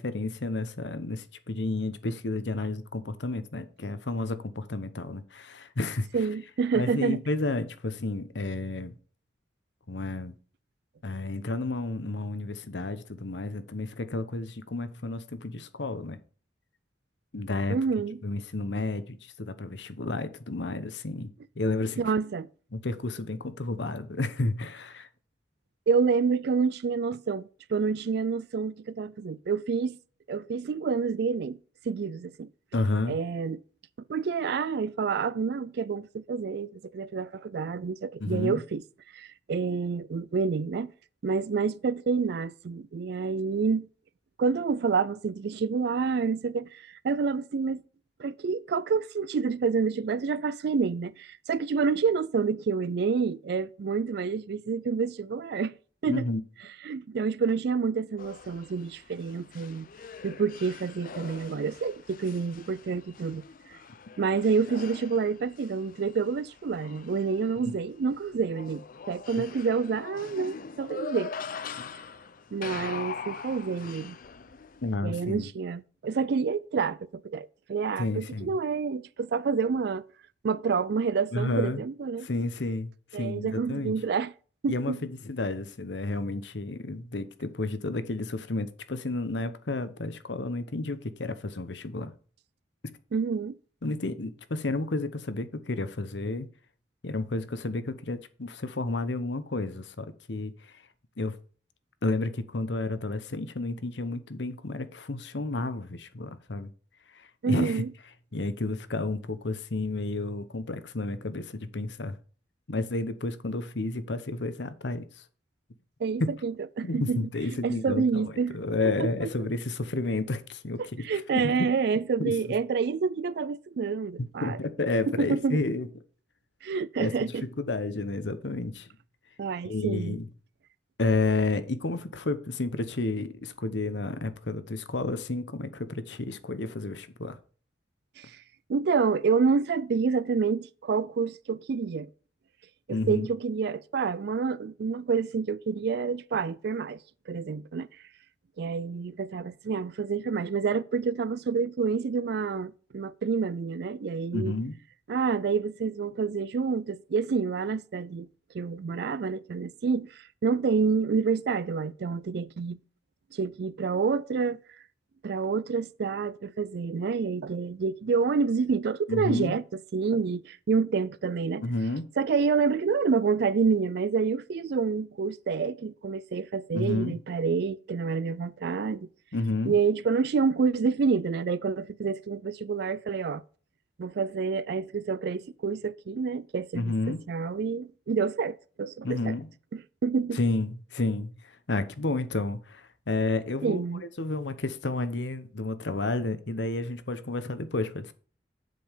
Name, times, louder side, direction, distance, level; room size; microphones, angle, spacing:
voice 1, 0.0-6.1 6.7-8.9 9.9-10.3 11.0-16.2 17.3-17.8 18.2-21.3 21.6-22.0 22.7-25.1 32.7-33.2 38.2-38.6 56.1-56.4 67.7-67.8 69.4-69.5 71.8-71.9 74.8-75.5 78.0-78.5 81.3-81.8 82.2-84.0 84.7-92.1 93.8-96.5 97.0-100.7 101.2-101.4 102.0-106.7 107.1-107.8 108.3-112.2 112.7-115.2 116.8-121.0 121.3-121.7 122.2-122.3 124.2-125.9 127.0-127.1 127.4-128.9 129.6-130.3 131.0-137.4 142.9-143.3 154.3-154.8 169.1-169.6 171.6-172.0 176.7-177.2 179.3-179.7 186.7-187.2 189.0-189.5 190.3-193.8 194.2-198.1, left 2 dB, 80° left, 0.9 m, -31 dB
voice 2, 6.1-7.2 17.7-18.2 22.0-22.5 25.9-30.0 30.3-31.6 31.9-32.5 33.1-33.6 34.1-38.8 39.1-40.9 41.2-43.9 44.4-47.8 48.2-55.7 56.0-56.2 56.8-59.9 60.2-63.4 64.2-71.3 72.5-74.2 75.0-77.0 77.2-80.0 80.4-82.3 83.1-84.3 84.6-85.0 93.1-93.6 107.4-107.9 116.0-117.3 117.6-118.6 118.8-119.3 120.8-124.6 125.2-125.6 126.6-127.4 129.4-130.2 138.2-138.4 138.7-142.1 142.9-147.0 147.3-147.9 148.6-154.5 155.1-158.3 158.5-162.8 163.3-164.6 165.2-169.6 169.9-171.6 172.2-179.1 179.6-183.4 184.0-186.9 187.3-189.3 190.0-190.4 193.6-194.0, right 5 dB, 65° right, 0.4 m, -28 dB
sound 1, 58.2-74.9, left 5 dB, 50° left, 0.5 m, -42 dB
7.7 x 5.6 x 5.1 m
head